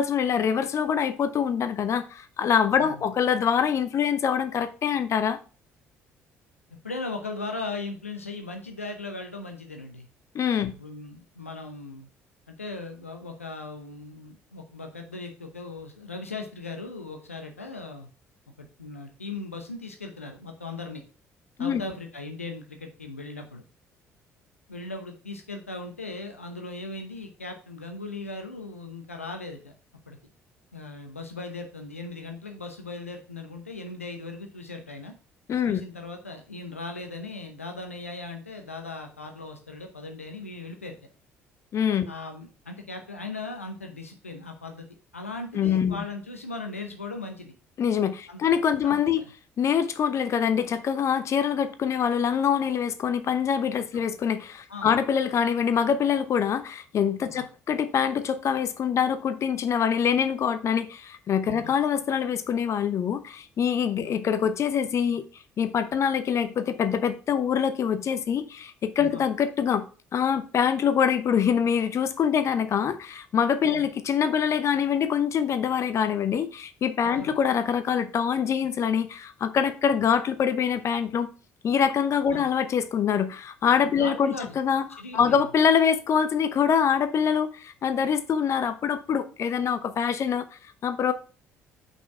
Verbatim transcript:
అసలు ఇలా రివర్స్‌లో కూడా అయిపోతూ ఉంటాను కదా! అలా అవ్వడం ఒకళ్ళ ద్వారా ఇన్‌ఫ్లూయెన్స్ అవ్వడం కరెక్టే అంటారా? ఎప్పుడైనా ఒకరి ద్వారా ఇన్‌ఫ్లూయెన్స్ అయ్యి మంచి దారిలో వెళ్ళడం మంచిదేనండి. హ్మ్. ఇప్పుడు మనం అంటే ఒ ఒక హ్మ్, ఒక పెద్ద వ్యక్తి ఒక రవిశాస్త్రి గారు ఒకసారట ఒక న టీమ్ బస్సుని తీసుకెళ్తున్నారు మొత్తం అందరిని. హ్మ్. South Africa Indian cricket team వెళ్ళినప్పుడు. వెళ్ళినప్పుడు తీసుకెళ్తా ఉంటే అందులో ఏమైంది కెప్టెన్ గంగూలీ గారు ఇంకా రాలేదట అప్పటికి. ఆహ్, బస్సు బయలుదేరుతుంది. ఎనిమిది గంటలకి బస్సు బయలుదేరుతుందనుకుంటే ఎనిమిది ఐదు వరకు చూసారట ఆయన. హ్మ్. చూసిన తర్వాత ఈయన రాలేదని దాదానయ్యాయా అంటే, దాదా కార్‌లో వస్తాడులే పదండి అని వీ వెళ్ళిపోయారట. హ్మ్. ఆహ్, అంటే కెప్టెన్ ఆయన అంత డిసిప్లిన్ ఆ పద్ధతి. అలాంటిది హ్మ్. వాళ్ళని చూసి మనం నేర్చుకోవడం మంచిది. నిజమే. అంత కానీ అంత కొంతమంది నేర్చుకోవట్లేదు కదండీ! చక్కగా చీరలు కట్టుకునే వాళ్ళు లంగావోణీలు వేసుకొని, పంజాబీ డ్రెస్సులు వేసుకునే ఆ! ఆడపిల్లలు కానివ్వండి, మగపిల్లలు కూడా ఎంత ఆ! చక్కటి ప్యాంటు, చొక్కా వేసుకుంటారో కుట్టించినవని, లెనిన్ కాటన్ అని హ్మ్. రకరకాల వస్త్రాలు వేసుకునే వాళ్ళు ఈ గ్ ఇక్కడికొచ్చేసేసి ఈ పట్టణాలకి లేకపోతే పెద్ద పెద్ద ఊర్లకి వచ్చేసి ఇక్కడికి ఆ! తగ్గట్టుగా ఆహ్, ప్యాంట్లు కూడా ఇప్పుడు మీరు చూసుకుంటే గనక హ్మ్. మగపిల్లలకి చిన్న పిల్లలే కానివ్వండి, కొంచెం పెద్దవారే కానివ్వండి ఈ ప్యాంట్లు అవును. కూడా రకరకాల టార్న్ జీన్స్‌లని, అక్కడక్కడ ఘాట్లు పడిపోయిన ప్యాంట్లు, ఈ రకంగా గూడా అవును. అలవాటు చేసుకుంటున్నారు. ఆడపిల్లలు ఘాట్లు కూడా కాదు. చక్కగా మగ చిరిగిపోయినయి. పిల్లలు వేసుకోవాల్సినయి కూడా ఆడపిల్లలు ఆహ్, ధరిస్తూ ఉన్నారు. అప్పుడప్పుడు ఏదన్నా ఒక ఫ్యాషన్ ఆహ్, ప్రో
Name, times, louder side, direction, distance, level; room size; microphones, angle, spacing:
voice 1, 0.0-5.4 10.3-10.7 21.6-21.8 35.5-35.8 41.7-42.1 45.5-46.0 47.8-49.2 49.6-65.2 65.6-69.8 70.1-81.3 81.6-90.4 90.8-91.1, left 7 dB, 40° left, 0.7 m, -24 dB
voice 2, 6.8-10.1 10.7-12.1 12.5-18.1 18.6-21.0 21.6-23.6 24.7-29.7 30.1-30.2 30.7-35.1 35.6-41.0 42.1-44.9 45.1-47.5 48.3-49.3 53.9-54.0 54.7-55.0 57.3-57.5 61.6-61.7 64.0-64.1 69.1-69.2 73.7-73.9 77.1-77.3 82.3-82.5 83.9-84.6 85.0-85.5, left 3 dB, 85° left, 0.8 m, -38 dB
5.9 x 4.3 x 4.6 m
figure-of-eight pair, 50°, 7 cm